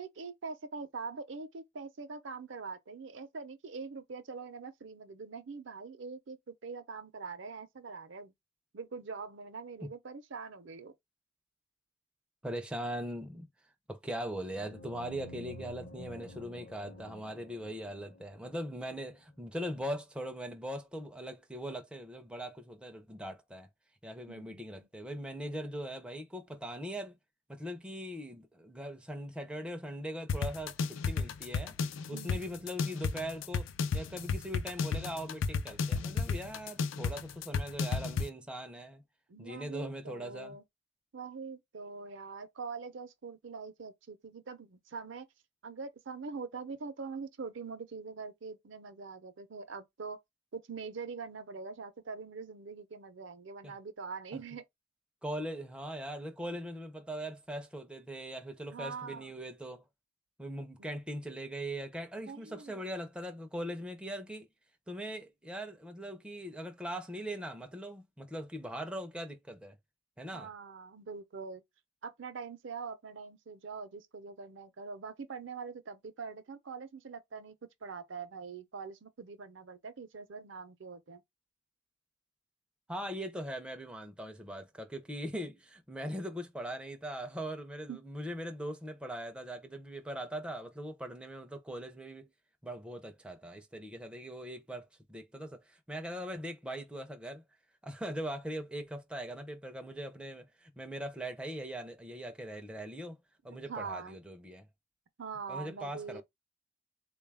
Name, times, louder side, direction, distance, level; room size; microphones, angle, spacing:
voice 1, 0.0-8.3 8.7-10.9 24.3-24.6 32.1-32.7 39.3-40.6 41.1-45.3 45.6-50.2 50.5-54.6 58.7-59.4 60.8-60.9 62.2-62.8 70.3-71.6 72.0-77.6 77.8-81.2 87.9-88.0 103.7-104.2 105.2-106.2, right 5 dB, 60° right, 0.5 m, -43 dB
voice 2, 12.4-13.5 13.9-23.7 24.0-27.2 27.5-31.8 32.1-33.7 33.9-39.0 39.4-40.6 53.6-53.7 55.2-59.8 60.4-64.5 64.9-69.8 70.2-70.5 82.9-92.3 92.6-97.4 97.8-103.2 103.4-104.7 105.5-106.2, equal, 5° right, 0.4 m, -40 dB
sound 1, 14.5-19.0, left 1 dB, 50° left, 0.7 m, -51 dB
sound 2, 30.3-38.3, left 5 dB, 70° left, 0.4 m, -32 dB
3.8 x 2.3 x 3.4 m
head